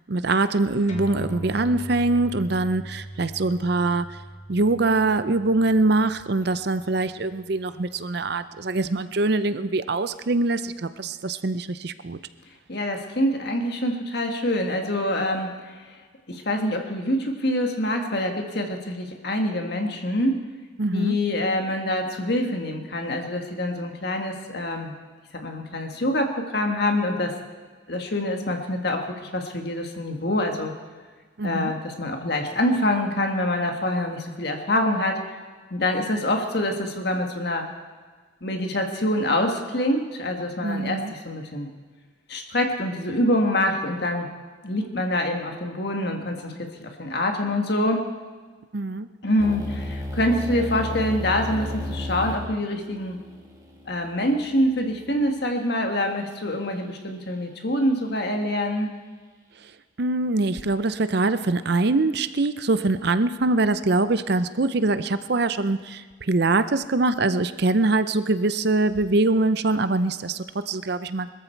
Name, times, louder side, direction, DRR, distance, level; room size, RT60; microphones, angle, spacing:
voice 1, 0.1-4.1 4.5-12.2 20.8-21.2 31.4-31.7 40.6-41.1 48.7-49.1 60.0-71.3, right 2 dB, 55° right, 13 dB, 0.6 m, -23 dB
sound 1, 0.9-7.7, right 1 dB, 35° left, 1.9 m, -39 dB
voice 2, 12.7-16.0 16.3-20.4 20.9-24.9 25.3-27.4 27.9-30.7 31.4-35.2 35.7-37.7 38.4-41.7 42.3-44.3 44.6-48.1 49.2-53.2 53.9-58.9, left 1 dB, 55° left, 3 dB, 1.8 m, -25 dB
sound 2, 49.4-55.3, left 1 dB, 20° right, 2.5 m, -34 dB
21.5 x 14.0 x 4.6 m, 1.5 s
head